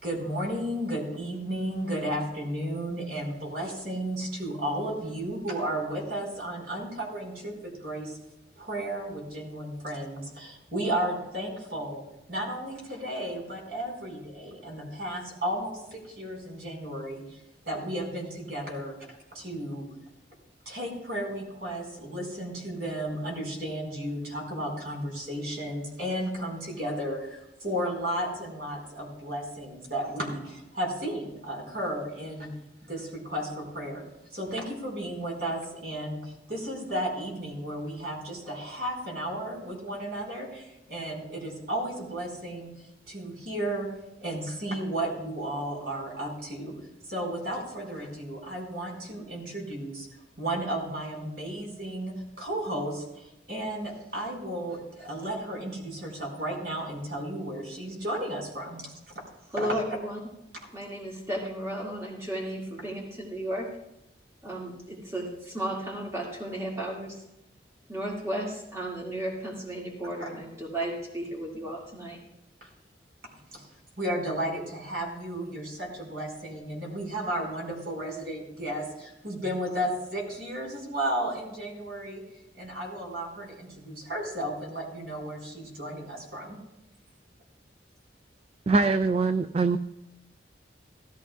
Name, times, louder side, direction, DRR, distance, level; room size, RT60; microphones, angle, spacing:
voice 1, 0.0-8.2 8.5-12.0 12.3-17.4 17.6-18.9 19.3-19.9 20.6-32.5 32.9-34.0 34.3-42.7 43.1-43.9 44.2-46.7 47.1-50.1 50.4-58.9 59.5-59.7 70.2-70.3 72.6-72.7 73.5-73.7 74.0-82.2 82.5-86.6, right 1 dB, 60° right, -1 dB, 4.8 m, -33 dB
voice 2, 59.5-60.2 60.7-63.7 64.4-67.2 67.9-72.2, right 1 dB, 15° right, -3 dB, 2.1 m, -34 dB
voice 3, 88.7-89.8, right 3 dB, 35° right, 10 dB, 0.3 m, -23 dB
17.0 x 14.0 x 2.4 m, 0.89 s
head